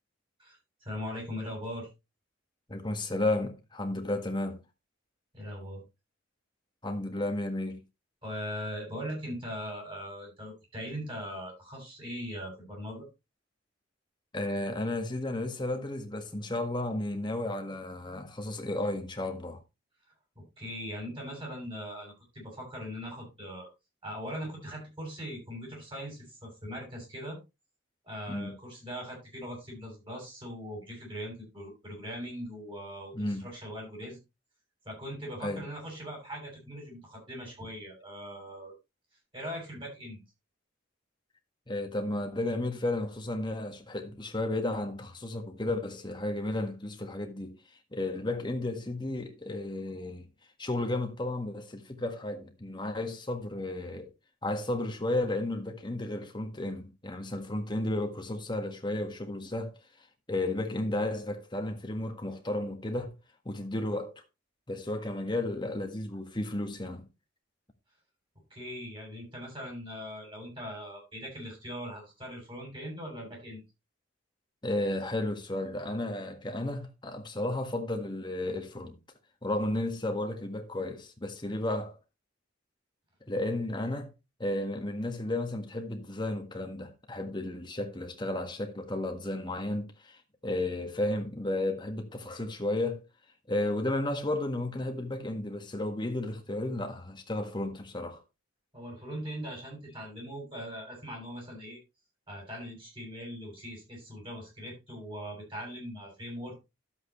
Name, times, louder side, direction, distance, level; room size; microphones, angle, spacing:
voice 1, 0.4-1.9 5.3-5.8 8.2-13.1 20.4-23.7 24.0-27.4 28.0-34.2 34.8-38.7 39.3-40.2 68.5-73.6 98.7-101.8 102.3-106.5, equal, 25° right, 7.1 m, -40 dB
voice 2, 2.7-4.6 6.8-7.8 14.3-19.6 28.3-28.5 33.1-33.4 35.4-35.6 41.7-47.6 47.9-50.3 50.6-54.1 54.4-59.7 60.3-63.1 63.4-64.1 64.7-67.1 74.6-79.0 79.4-82.0 83.3-84.1 84.4-93.0 93.5-98.2, left 1 dB, 25° left, 1.6 m, -33 dB
12.5 x 7.9 x 3.1 m
head